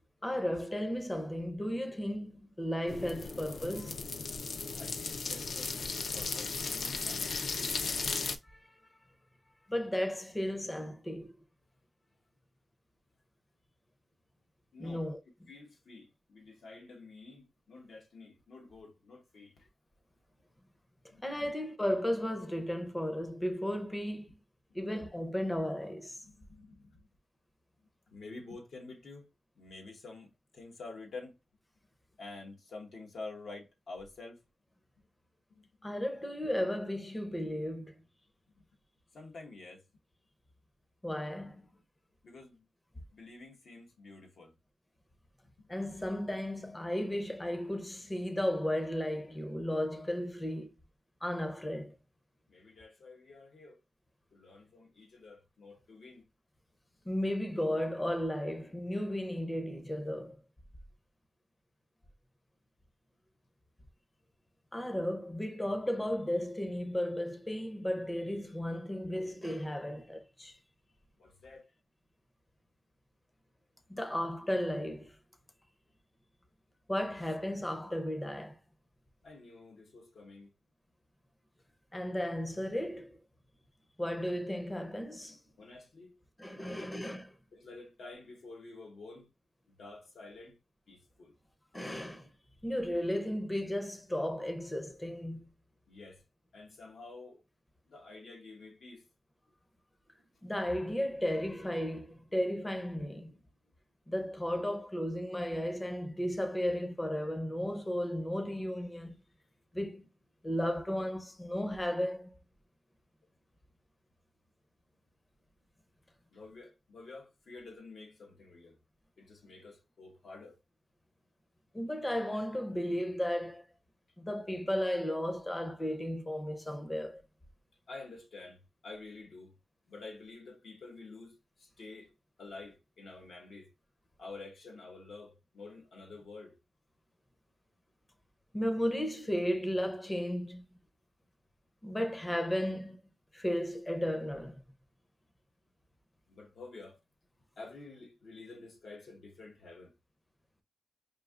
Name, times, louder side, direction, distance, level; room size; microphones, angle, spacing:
voice 1, 0.2-4.0 8.4-8.8 9.7-11.4 14.8-15.2 21.2-24.3 24.7-26.2 35.8-37.9 41.0-41.7 45.7-50.7 51.2-52.0 57.1-60.4 64.7-70.6 73.9-75.2 76.9-78.6 81.9-83.2 84.0-85.4 86.4-87.3 91.7-92.3 92.6-95.5 100.4-103.4 104.1-109.2 109.7-110.1 110.4-112.4 121.7-123.6 124.2-127.2 138.5-140.6 141.8-143.0 143.3-144.6, equal, 15° left, 0.5 m, -34 dB
sound 1, 2.9-8.4, left 4 dB, 70° left, 0.4 m, -36 dB
voice 2, 4.8-5.7 6.1-8.1 14.7-15.1 15.5-19.7 21.1-21.2 24.7-24.9 26.2-27.1 28.1-29.3 29.6-31.4 32.2-34.4 35.5-36.0 36.4-36.5 38.6-38.7 39.1-39.8 42.2-42.7 43.1-44.5 45.6-45.7 52.5-53.8 54.3-56.3 71.2-71.7 79.2-80.5 85.6-86.2 86.5-86.9 87.5-89.3 89.8-90.6 90.9-91.3 95.9-96.2 96.5-97.4 97.9-99.0 116.3-118.8 119.2-120.6 127.9-129.5 129.9-133.7 134.2-136.6 146.3-147.0 147.6-149.9, left 3 dB, 85° left, 1.1 m, -49 dB
5.0 x 2.7 x 2.4 m
wide cardioid pair, 130°, 0 cm